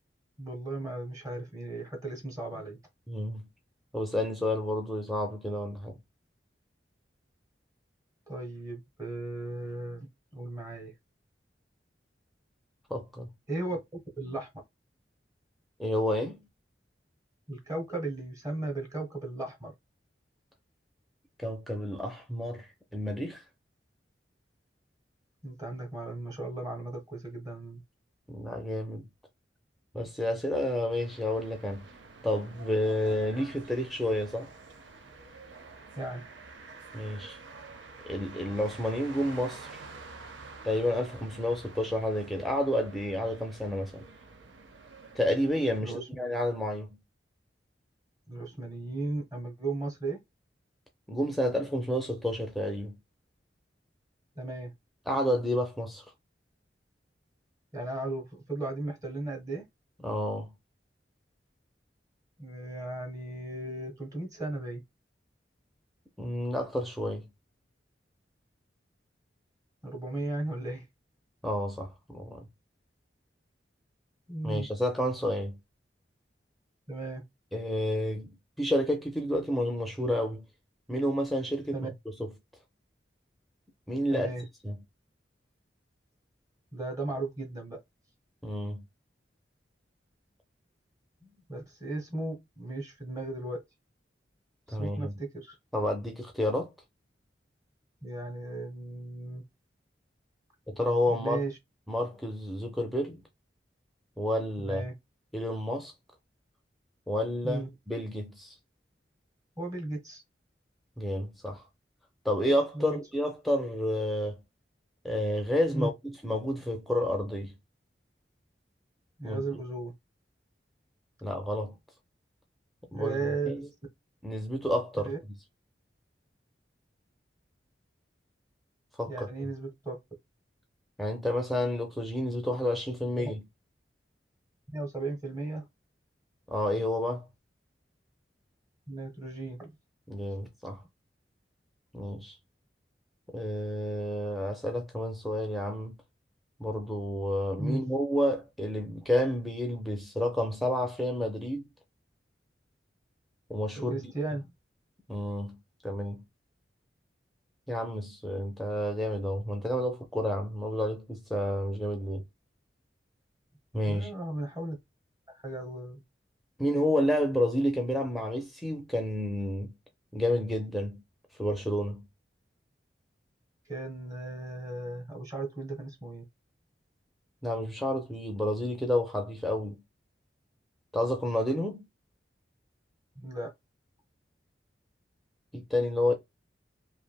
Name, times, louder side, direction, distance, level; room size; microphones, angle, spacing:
voice 1, 0.4-2.8 8.3-10.1 10.3-10.9 13.5-14.5 17.5-19.7 25.4-27.8 36.0-36.2 45.8-46.1 48.3-50.2 54.4-54.7 57.7-59.6 62.4-64.8 69.8-70.8 74.3-74.7 76.9-77.2 81.7-81.9 84.1-84.4 86.7-87.8 91.5-93.6 94.7-95.6 98.0-99.4 101.1-101.6 104.6-104.9 107.4-107.7 109.6-110.2 112.7-113.0 115.7-115.9 119.2-119.9 122.9-123.7 125.0-125.2 129.1-130.0 133.2-133.3 134.7-135.7 138.9-139.7 147.6-147.8 153.9-154.5 163.9-164.8 165.3-166.0 173.7-176.2 183.2-183.5, right 2 dB, 20° right, 0.9 m, -36 dB
voice 2, 3.1-3.5 3.9-6.0 12.9-13.3 15.8-16.4 21.4-23.4 28.3-29.1 29.9-31.9 32.2-34.5 36.9-37.4 38.0-39.8 40.6-44.1 45.1-47.0 51.1-53.0 55.1-56.1 60.0-60.5 66.2-67.2 71.4-72.4 74.4-75.6 77.5-78.3 78.6-80.4 80.9-81.9 83.9-84.3 84.6-84.7 88.4-88.8 94.7-95.1 95.7-96.7 100.7-101.4 101.9-103.2 104.2-104.8 105.3-105.9 107.1-108.6 111.0-111.6 112.2-114.4 115.0-117.5 119.2-119.4 121.2-121.7 122.9-123.7 124.2-125.1 129.0-129.3 131.0-133.4 136.5-137.3 140.1-140.8 141.9-142.4 143.3-145.9 146.6-151.7 153.5-153.9 155.1-155.6 155.8-156.2 157.7-162.2 163.7-164.1 166.6-169.7 170.1-171.0 171.4-172.0 177.4-179.8 180.9-181.9 185.5-186.1, left 1 dB, ahead, 0.5 m, -30 dB
sound 1, 30.9-45.8, right 4 dB, 90° right, 0.6 m, -48 dB
3.2 x 2.6 x 2.2 m
head